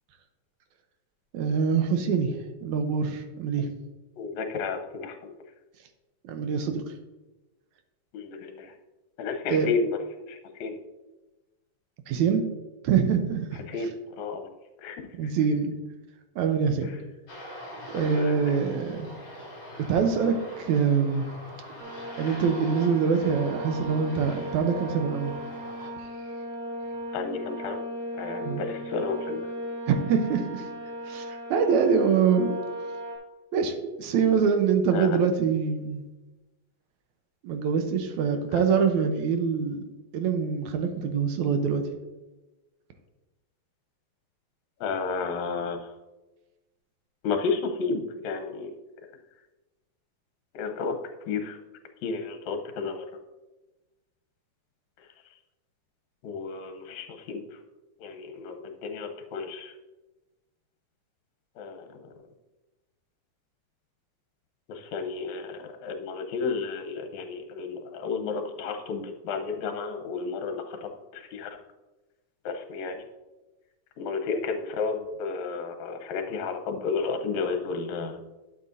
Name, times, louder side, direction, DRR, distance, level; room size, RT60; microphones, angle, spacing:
voice 1, 1.3-3.7 6.2-6.8 9.5-9.7 12.1-12.4 12.8-13.9 15.2-15.7 16.4-16.9 17.9-19.1 19.8-21.2 22.2-25.3 26.0-26.1 28.4-28.6 29.9-30.6 31.1-32.5 33.5-36.0 37.4-39.8 40.1-41.8, right 6 dB, 80° right, 6 dB, 2.1 m, -25 dB
voice 2, 4.2-5.3 8.1-8.7 9.2-9.9 10.3-10.8 13.7-14.5 14.8-15.3 17.9-18.5 27.1-27.8 28.1-29.5 34.9-35.2 38.5-38.6 44.8-45.8 47.2-48.8 50.5-51.0 51.3-51.6 52.0-53.1 56.2-57.4 58.0-59.7 61.6-61.9 64.7-71.6 72.5-73.1 74.0-78.2, left 5 dB, 75° left, 5 dB, 2.1 m, -32 dB
Aircraft, 17.3-25.9, equal, 50° left, 3.5 m, -43 dB
sound 1, 21.8-33.2, equal, 50° right, 2.3 m, -37 dB
11.5 x 7.0 x 2.6 m, 1.1 s
omnidirectional pair, 3.4 m